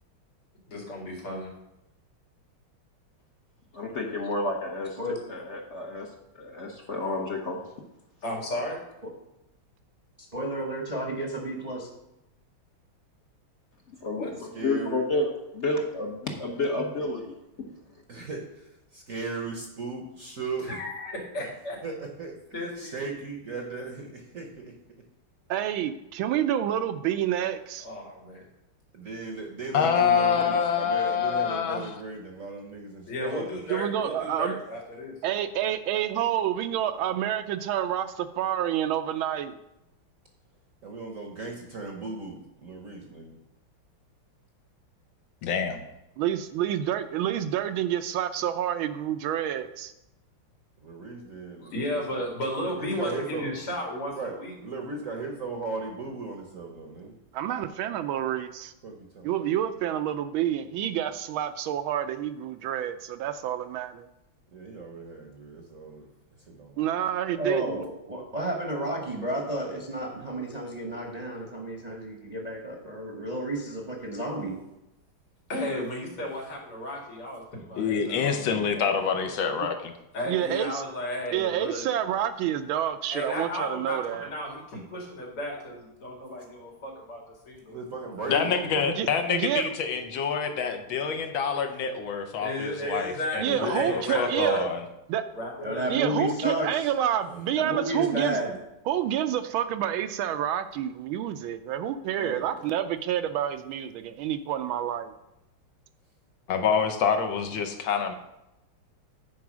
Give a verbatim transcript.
This gonna be fun. I'm thinking more like an S foot, a S, S foot on J. Cole. I'm sorry? Spoiler alert, y'all, he gets a B plus. For what? Ability. Scary, spook, shook, shaky, goddamn. Hey, can we do Little B next? Oh man. Then, then, uh, yeah, we'll do that. We're going, um, hey, hey, hey, ho, we can go American turn Rastafarian overnight. And we gonna go gangster turn boo boo, Lil Reese, nigga. Damn. At least, at least Dirk, at least Dirk didn't get slapped so hard he grew dreads. Lil Reese did. Yeah, but but Lil B wasn't getting his shot once a week. Lil Reese got hit so hard he boo boo on himself though, man. I'm not a fan of Lil Reese. You you a fan of Lil B, and he got slapped so hard that he grew dreads. So that's all that matters. Yeah, he already had dreads. So nah, he didn't. Oh, what, what happened to Rocky, bro? I thought it's not how many times you get knocked down, it's how many times you can get back up. Or Lil Reese is a fucking zombie. Hey, when you said what happened to Rocky, I was thinking about it. Yeah, instantly thought about A$AP Rocky. Hey, yeah, A$AP like, hey, yeah, A$AP Rocky is dog shit. Hey, I want y'all to know that. Now he keep pushing it back because don't nobody give a fuck about the sequel. That nigga, that nigga yeah. need to enjoy that billion dollar net worth off yeah, his wife. Exactly. Yeah, who cares? Yeah, that, that yeah, who cares? I ain't gonna lie. Be honest, who gives? Who gives a fuck about A$AP Rocky music? Like, who cares? I've never cared about his music at any point in my life. I've always thought it was just kind of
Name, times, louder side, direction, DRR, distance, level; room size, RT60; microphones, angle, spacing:
voice 1, 0.7-1.5 8.2-8.8 14.1-14.7 20.7-21.8 22.5-23.0 27.8-28.4 33.1-35.1 51.7-54.5 75.5-78.9 79.2-79.3 80.1-81.9 83.1-87.8 92.4-94.6 95.3-95.9, equal, 85° left, -2 dB, 3.1 m, -34 dB
voice 2, 3.7-5.0 5.3-6.1 6.3-7.6 14.0-15.3 15.5-17.2, left 2 dB, 50° left, 1 dB, 0.9 m, -30 dB
voice 3, 10.3-11.9 67.3-74.6 95.6-96.9 97.6-98.6, right 1 dB, 25° right, 0 dB, 0.8 m, -31 dB
voice 4, 14.3-15.0 18.1-20.7 21.4-21.5 21.8-24.7 28.9-33.6 40.8-43.3 50.8-52.3 52.6-53.5 54.1-54.3 54.6-57.1 58.8-59.5 64.5-66.1 66.5-66.9 77.7-79.4 87.7-88.9 97.2-97.5 102.0-102.5, right 3 dB, 50° right, 2 dB, 1.0 m, -37 dB
voice 5, 25.5-27.9 33.7-34.5 35.2-39.5 46.2-49.9 57.4-58.7 59.2-64.1 66.8-67.8 80.3-80.8 81.3-84.3 89.0-89.7 93.4-94.7 95.1-95.2 95.9-98.4 98.9-105.1, right 11 dB, 75° right, 10 dB, 1.3 m, -28 dB
voice 6, 29.7-31.9 45.4-45.8 77.8-79.9 88.3-94.8 106.5-108.1, left 6 dB, 70° left, 6 dB, 1.5 m, -26 dB
9.4 x 4.7 x 6.1 m, 0.89 s
omnidirectional pair, 2.4 m